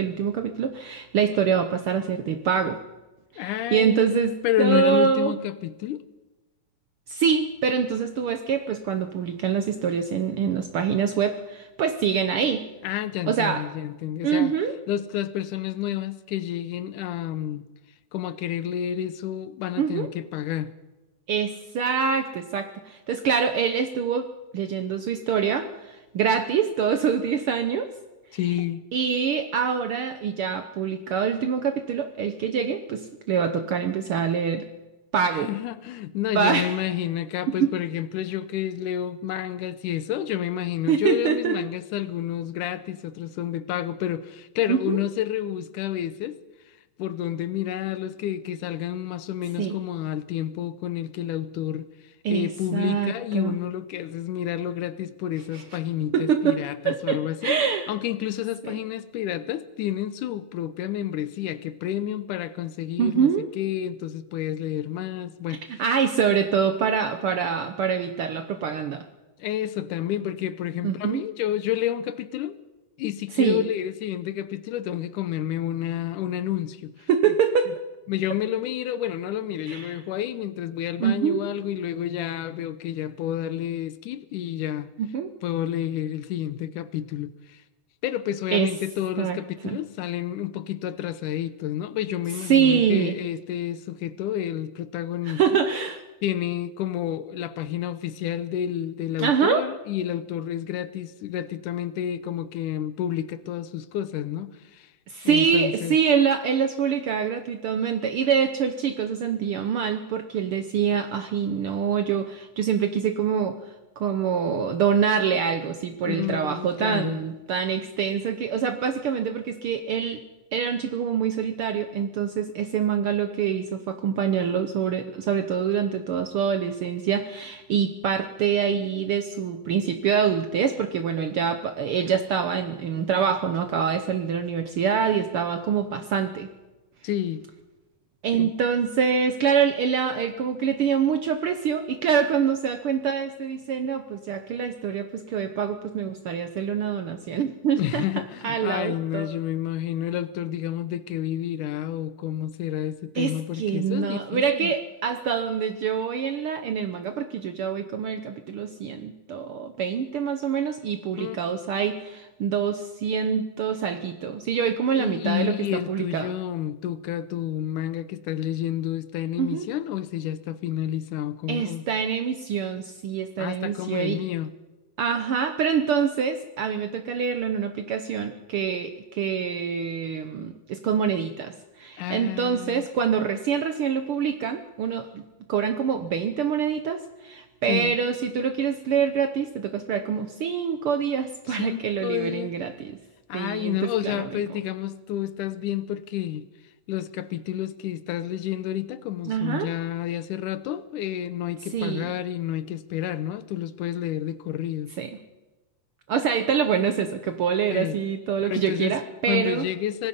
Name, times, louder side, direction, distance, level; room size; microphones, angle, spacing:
voice 1, 0.0-2.8 3.3-5.3 7.1-12.7 13.3-13.6 14.2-14.8 19.8-20.1 21.3-27.9 28.9-34.6 35.1-35.5 36.3-36.7 37.5-37.7 40.9-41.6 44.7-45.0 49.6-49.8 52.2-53.6 55.5-55.6 56.1-57.9 58.6-58.8 63.0-63.4 65.8-69.0 70.8-71.2 73.3-73.7 77.1-77.7 79.7-80.0 81.0-81.4 85.0-85.3 88.5-88.7 89.2-89.4 89.6-89.8 92.4-93.1 95.3-96.0 99.2-99.7 105.1-120.2 120.5-136.5 138.2-148.0 148.4-149.4 153.1-165.6 165.9-166.3 169.4-169.7 171.5-174.2 175.0-185.2 185.5-193.0 193.3-194.2 199.2-199.7 201.7-202.1 205.0-205.2 206.1-209.7, right 7 dB, 85° right, 1.2 m, -25 dB
voice 2, 3.4-6.0 12.8-14.5 14.9-17.6 18.1-20.7 28.3-28.8 35.3-46.4 46.7-57.6 57.9-63.3 63.6-65.8 69.4-72.6 73.0-76.9 78.1-84.9 85.4-87.6 88.0-95.6 96.2-104.9 105.2-106.0 116.1-117.2 137.0-137.4 138.3-138.5 147.7-154.7 161.2-161.4 165.0-171.8 173.4-174.5 182.0-182.8 187.7-188.0 191.5-192.5 193.3-196.5 196.9-204.9 207.7-208.0 208.4-209.0 209.3-210.1, left 11 dB, 75° left, 2.2 m, -30 dB
25.5 x 19.5 x 5.5 m
omnidirectional pair, 3.8 m